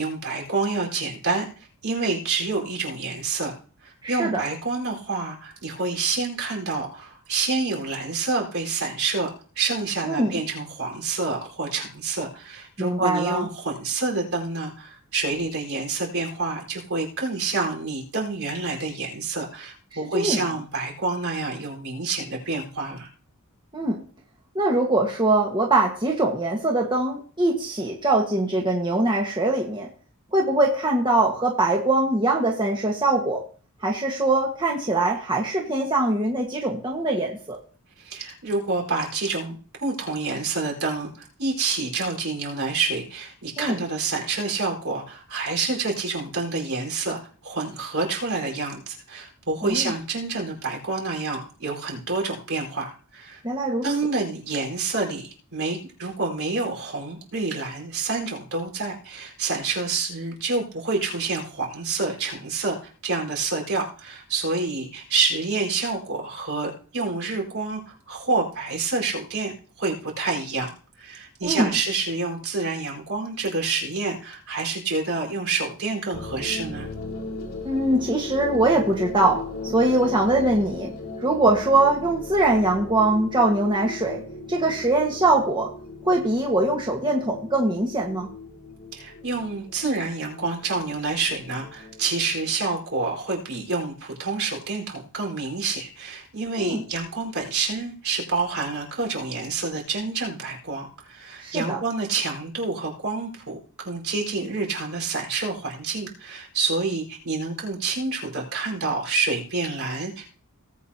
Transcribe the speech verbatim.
用白光要简单，因为只有一种颜色。用是的。白光的话，你会先看到先有蓝色被散射，剩下的变嗯，成黄色或橙色。如明果你用白了。混色的灯呢，水里的颜色变化就会更像你灯原来的颜色，不会嗯像白光那样有明显的变化了。嗯，那如果说我把几种颜色的灯一起照进这个牛奶水里面，会不会看到和白光一样的散射效果？还是说看起来还是偏向于那几种灯的颜色？如果把几种不同颜色的灯一起照进牛奶水，你看到嗯，的散射效果还是这几种灯的颜色混合出来的样子，不会像嗯，真正的白光那样有很多种变化。原来如灯的此。颜色里没如果没有红、绿、蓝三种都在，散射时就不会出现黄色、橙色这样的色调，所以实验效果和用日光或白色手电会不太一样。你想嗯。试试用自然阳光这个实验，还是觉得用手电更合适呢？嗯，其实我也不知道，所以我想问问你，如果说用自然阳光照牛奶水，这个实验效果会比我用手电筒更明显吗？用自然阳光照牛奶水呢，其实效果会比用普通手电筒更明显，因为嗯，阳光本身是包含了各种颜色的真正白光。是的。阳光的强度和光谱更接近日常的散射环境，所以你能更清楚地看到水变蓝，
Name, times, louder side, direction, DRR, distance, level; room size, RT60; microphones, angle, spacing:
voice 1, 0.0-1.4 1.8-3.5 3.8-9.3 9.5-23.1 38.0-53.4 53.8-69.5 69.8-70.7 71.0-76.9 88.9-110.4, right 3 dB, 65° right, 0 dB, 4.6 m, -28 dB
voice 2, 4.0-4.4 10.0-10.3 12.8-13.4 20.1-20.5 23.7-24.0 24.5-29.9 30.3-33.4 33.8-37.6 43.6-43.8 49.6-49.9 53.4-53.8 71.4-71.7 77.6-80.9 81.2-84.2 84.5-85.7 86.0-88.3 96.6-96.8 101.4-101.8, right 2 dB, 20° right, -1 dB, 1.5 m, -22 dB
sound 1, 76.1-92.5, left 2 dB, 45° left, 3.0 m, -37 dB
18.5 x 8.5 x 2.9 m, 0.42 s
head